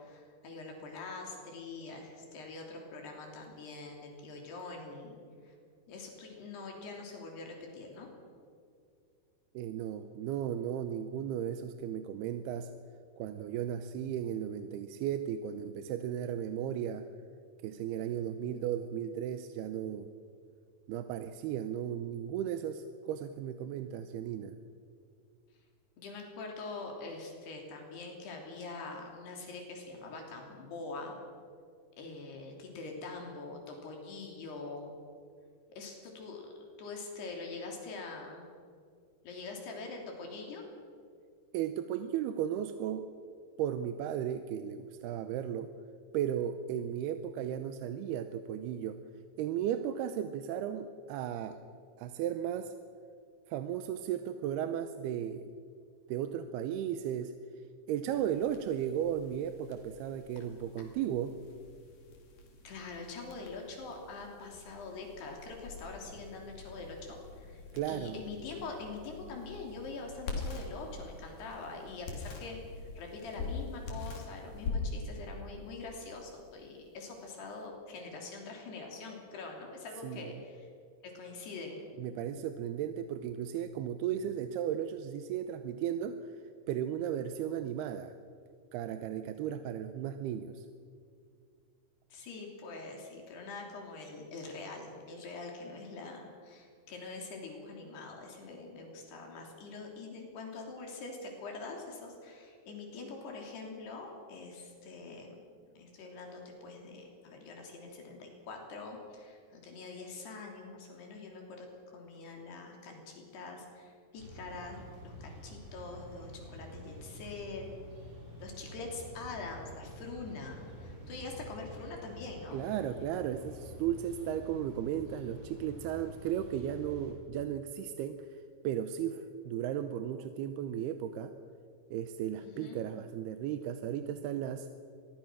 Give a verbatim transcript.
Hay una Polastri, este, había otro programa también de Tío Johnny. Eso tú, no, ya no se volvió a repetir, ¿no? Eh, no, no, no, ninguno de esos que me comentas cuando yo nací en el noventa y siete y cuando empecé a tener memoria, que es en el año dos mil dos, dos mil tres, ya no, no aparecían, ¿no? Ninguna de esas cosas que me comentas, Janina. Yo me acuerdo este, también que había una serie que se llamaba Gamboa, eh, Titeretambo, Topollillo. ¿Eso tú, tú este, lo llegaste a, lo llegaste a ver, el Topollillo? El topollillo lo conozco por mi padre, que le gustaba verlo, pero en mi época ya no salía topollillo. En mi época se empezaron a hacer más famosos ciertos programas de, de otros países. El Chavo del Ocho llegó en mi época, a pesar de que era un poco antiguo. Claro, el Chavo del Ocho ha pasado décadas, creo que hasta ahora siguen dando el Chavo del Ocho. Y en Claro. mi tiempo, en mi tiempo también, yo veía bastante el Chavo del Ocho, me encantaba. Y a pesar que repite la misma cosa, los mismos chistes, era muy, muy gracioso. Y eso ha pasado generación tras generación, creo, ¿no? Es algo Sí, que, que coincide. me parece sorprendente porque inclusive, como tú dices, el Chavo del Ocho se sigue transmitiendo, pero en una versión animada, para caricaturas para los más niños. Sí, pues sí, pero nada como el, el real, el real que no es la, que no es el dibujo animado, ese me, me gustaba más. Y, lo, y de cuanto a dulces, ¿te acuerdas? Esos, en mi tiempo, por ejemplo, este, estoy hablándote pues de, a ver, yo nací en el setenta y cuatro, cuando tenía diez años más o menos, yo me acuerdo que comía las canchitas pícaras, los canchitos, los chocolates Jet, los chiclets Adams, la fruna. Tú llegaste a comer fruna también, ¿no? Claro, claro, esos dulces, tal como me comentas, los chiclets Adams, creo que ya no, ya no existen, pero sí duraron por mucho tiempo en mi época. Este, las Ujú. pícaras bastante ricas. Ahorita están las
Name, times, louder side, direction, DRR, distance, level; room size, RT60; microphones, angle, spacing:
voice 1, 0.0-5.5 5.9-8.1 26.0-31.1 32.0-35.0 35.8-36.5 36.8-38.4 39.3-40.7 62.7-80.7 81.0-81.8 92.1-105.4 105.8-117.6 118.4-122.6 132.4-132.8, left 3 dB, 80° left, 1 dB, 5.3 m, -44 dB
voice 2, 9.5-12.7 13.2-17.0 17.6-20.1 20.9-24.6 41.5-43.1 43.6-45.7 46.1-49.0 49.4-51.6 52.0-52.7 53.5-55.5 56.1-57.3 57.9-61.4 67.7-68.2 80.0-80.3 82.0-86.3 86.7-88.1 88.7-90.7 122.5-128.4 128.6-131.3 131.9-134.7, right 10 dB, 85° right, 9 dB, 2.8 m, -35 dB
Side B End, 58.1-77.7, left 3 dB, 55° left, 4.7 m, -44 dB
sound 1, 114.1-127.1, equal, 35° right, 6.4 m, -48 dB
25.5 x 21.5 x 6.3 m, 2.3 s
omnidirectional pair, 4.6 m